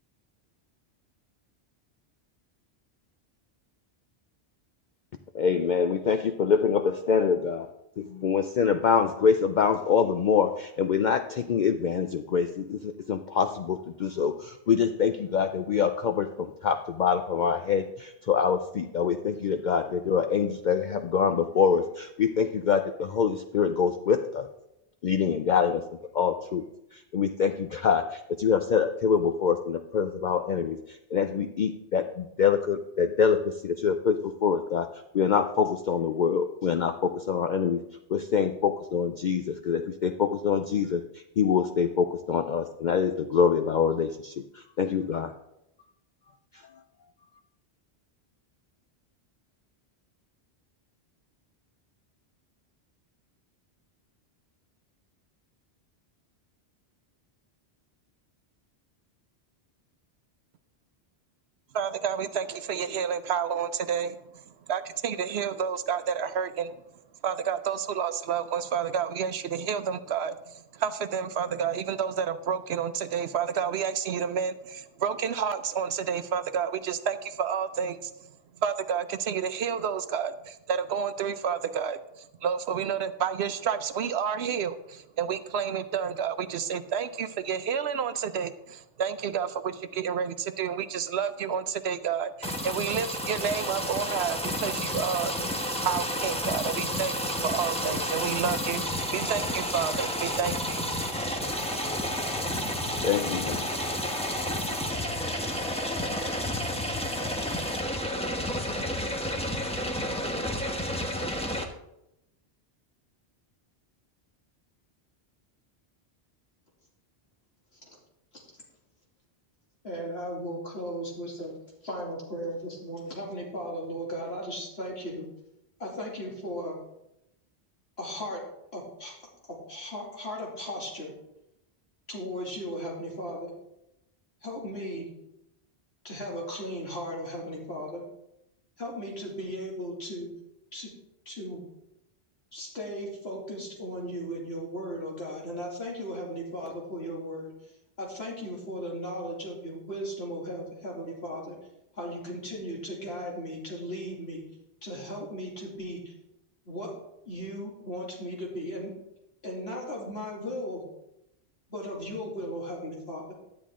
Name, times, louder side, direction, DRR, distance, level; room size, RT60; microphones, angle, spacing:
voice 1, 5.3-7.7 8.0-24.5 25.0-25.8 26.1-26.7 26.9-34.9 35.1-37.8 38.1-41.0 41.4-45.3 102.6-102.7 103.0-103.7, left 7 dB, 55° left, 7 dB, 0.6 m, -25 dB
voice 2, 61.7-64.2 64.7-66.7 67.2-78.1 78.6-82.0 82.4-95.3 95.8-100.8, right 7 dB, 80° right, 11 dB, 0.9 m, -30 dB
sound 1, 92.4-111.6, equal, 5° left, 1.1 m, -31 dB
voice 3, 119.8-121.5 121.8-125.2 125.8-126.8 128.0-128.4 128.7-129.1 129.4-131.1 132.1-133.5 134.4-135.1 136.0-138.0 138.8-140.3 140.7-140.9 141.2-141.6 142.5-147.5 148.0-151.5 151.9-154.4 154.8-156.1 156.7-156.9 157.2-158.9 159.4-160.8 161.7-163.3, equal, 70° left, -3 dB, 3.1 m, -36 dB
12.0 x 10.5 x 3.7 m, 0.84 s
omnidirectional pair, 1.1 m